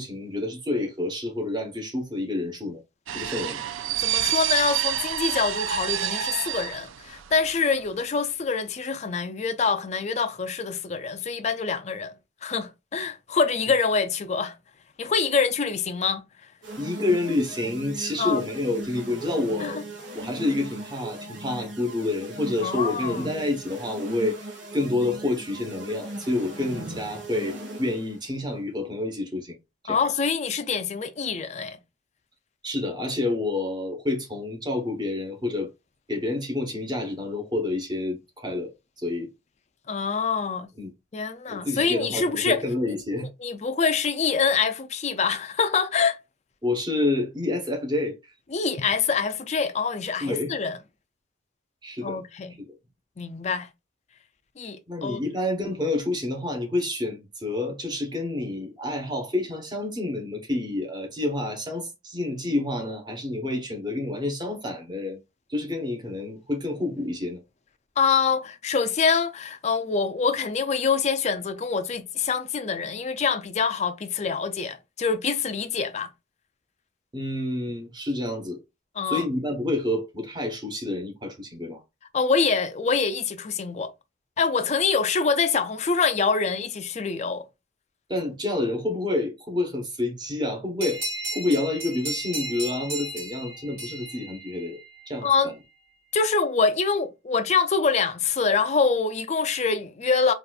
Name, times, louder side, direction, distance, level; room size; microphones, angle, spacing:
voice 1, 0.0-2.8 3.1-3.6 16.8-19.8 20.1-24.4 24.7-29.6 29.8-30.0 32.6-35.7 36.1-38.7 39.0-39.3 40.8-40.9 41.5-43.3 46.6-48.2 50.2-50.5 51.8-52.2 52.6-52.7 54.9-65.2 65.5-67.4 77.1-78.6 79.0-81.8 88.1-91.0 91.3-94.8 95.1-95.3, left 2 dB, 25° right, 1.0 m, -28 dB
sound 1, 3.1-7.5 7.7-7.9, right 11 dB, 90° right, 0.4 m, -28 dB
voice 2, 4.0-12.1 12.4-14.5 15.0-16.2 18.2-18.4 19.6-19.8 22.6-23.3 29.9-31.8 39.9-40.7 41.1-42.6 43.4-46.2 48.5-50.8 52.0-52.5 53.2-53.7 54.6-55.2 68.0-76.1 79.0-79.3 82.1-83.9 84.4-87.4 95.2-95.5 96.1-100.3, left 5 dB, 35° left, 0.4 m, -25 dB
sound 2, 16.6-28.2, right 1 dB, 70° right, 1.0 m, -38 dB
sound 3, 90.8-95.0, right 1 dB, 50° right, 1.9 m, -34 dB
4.0 x 2.5 x 2.4 m
head